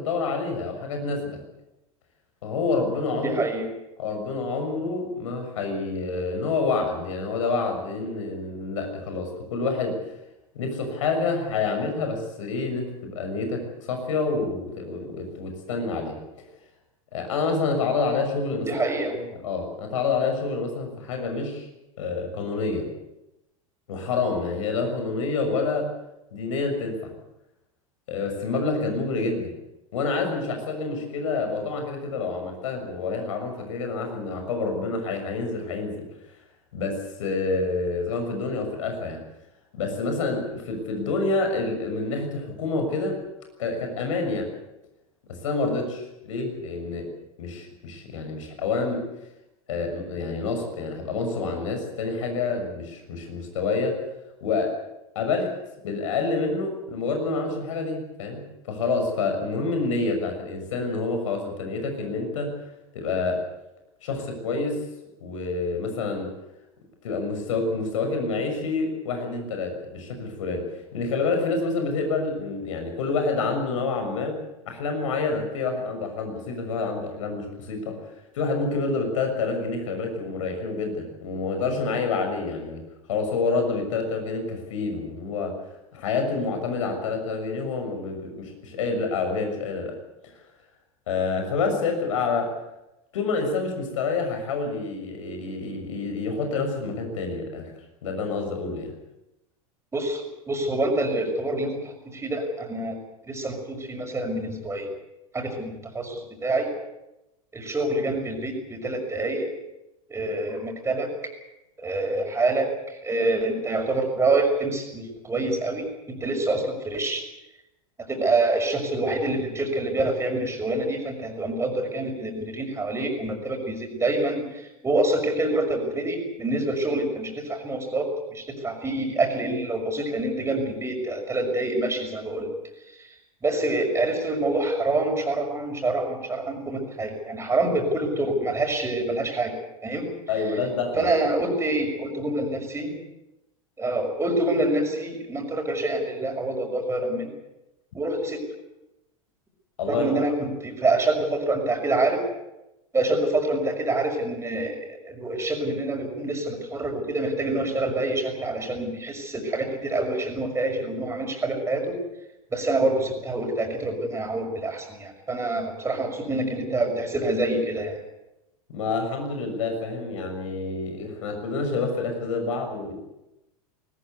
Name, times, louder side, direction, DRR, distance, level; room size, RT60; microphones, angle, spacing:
voice 1, 0.0-1.4 2.4-3.4 4.0-10.0 10.5-16.2 17.1-18.8 19.1-21.7 22.0-22.9 23.9-25.9 26.3-27.1 28.1-29.5 29.9-36.1 36.7-39.2 39.7-43.2 43.6-44.5 45.3-47.1 47.4-49.1 49.7-54.0 54.4-54.7 55.1-55.5 55.8-62.6 62.9-63.4 64.0-64.8 65.2-66.3 67.0-70.6 70.9-74.4 74.7-78.0 78.3-82.8 83.1-85.5 85.9-89.9 91.1-92.5 93.1-97.7 98.0-98.9 140.3-141.1 149.8-150.2 168.7-172.9, left 4 dB, 65° left, 5 dB, 6.6 m, -28 dB
voice 2, 3.2-3.7 18.6-19.2 99.9-103.0 103.3-104.9 105.3-106.7 107.5-109.5 110.1-111.1 111.8-112.7 113.0-117.2 118.1-132.5 133.0-133.1 133.4-139.5 139.8-140.1 141.0-142.9 143.8-147.3 147.9-148.4 149.9-152.2 152.9-161.9 162.5-168.0, right 2 dB, 15° right, 3 dB, 6.1 m, -26 dB
21.0 x 20.0 x 8.3 m, 0.93 s
figure-of-eight pair, 85°, 18 cm